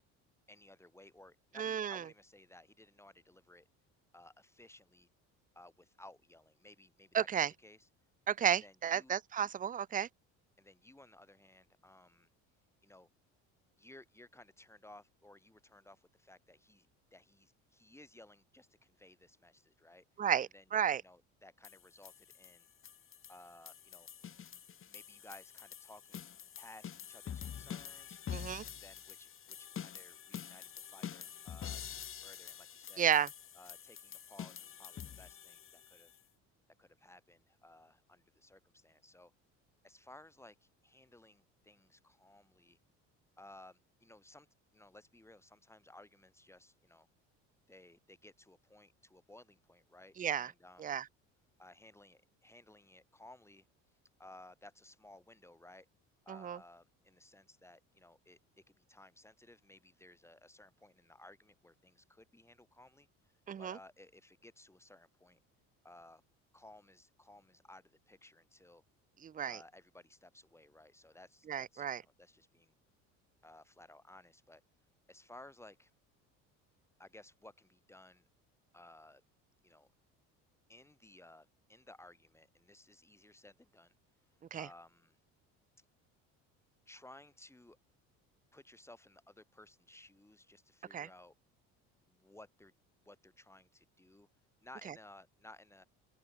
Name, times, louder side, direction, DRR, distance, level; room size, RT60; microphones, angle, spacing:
voice 1, 0.5-3.7 4.1-5.1 5.5-7.3 7.6-7.9 8.5-9.5 10.6-12.3 12.8-13.1 13.8-20.0 20.5-20.6 21.0-22.7 23.3-24.1 24.8-26.3 26.6-28.2 28.6-33.1 33.5-36.1 36.8-39.3 39.8-42.8 43.4-44.5 44.7-47.1 47.7-51.0 51.6-53.7 54.2-55.9 56.3-58.4 58.7-65.4 65.8-66.2 66.5-68.8 69.4-72.7 73.4-74.6 75.1-75.9 77.0-78.3 78.7-79.2 79.6-79.9 80.7-83.9 84.6-85.2 86.9-87.8 88.5-91.3 92.0-92.7 93.0-94.3 94.6-95.8, left 1 dB, 10° left, 7.4 m, -58 dB
voice 2, 1.6-2.0 7.1-7.5 8.3-10.1 20.2-21.0 28.3-28.6 33.0-33.3 50.2-50.5 50.8-51.0 56.3-56.6 63.5-63.8 69.2-69.6 71.5-72.0 84.5-84.7 90.9-91.1, right 8 dB, 25° right, 0.6 m, -33 dB
sound 1, 21.6-36.2, left 9 dB, 40° left, 2.3 m, -47 dB
open air
supercardioid pair, 95°, 33 cm